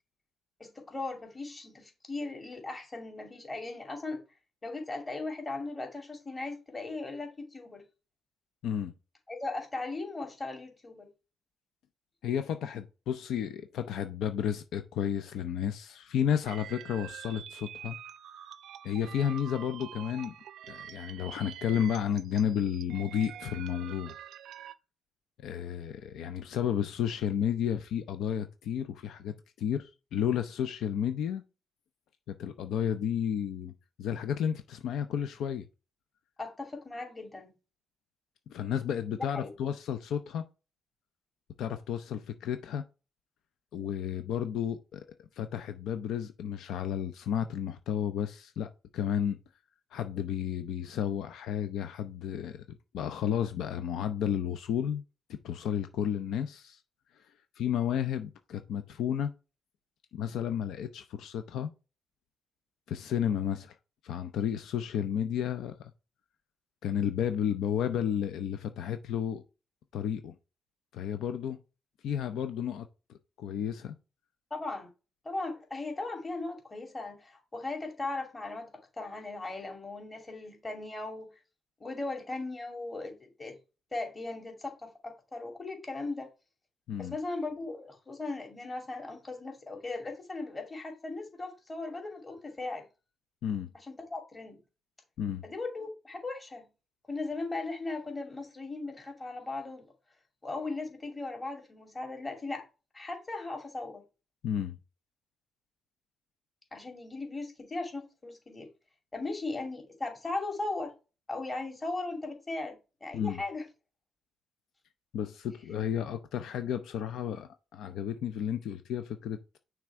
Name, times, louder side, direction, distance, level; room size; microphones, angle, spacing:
voice 1, 0.6-4.2 4.6-7.8 9.3-11.1 36.4-37.5 39.3-39.5 74.5-74.9 75.2-81.3 81.8-83.5 83.9-86.3 87.0-92.9 93.8-94.6 95.4-96.7 97.1-99.9 100.4-102.7 102.9-104.0 106.7-108.7 109.1-110.9 111.3-113.7, left 3 dB, 25° left, 2.6 m, -38 dB
voice 2, 12.2-18.0 18.8-20.3 20.7-24.1 25.4-31.4 32.4-33.7 34.0-35.7 38.5-40.4 41.6-42.8 43.7-45.0 45.4-49.4 49.9-52.6 52.9-55.0 55.4-56.8 57.6-59.3 60.1-61.7 62.9-63.7 64.0-65.9 66.8-69.4 69.9-70.3 70.9-71.6 72.0-72.9 73.4-73.9 86.9-87.1 93.4-93.7 95.2-95.4 104.4-104.8 113.1-113.4 115.1-119.6, left 9 dB, 80° left, 0.6 m, -32 dB
sound 1, 16.5-24.7, right 10 dB, 75° right, 0.4 m, -46 dB
6.1 x 3.5 x 4.4 m
cardioid pair, 90°, 0 cm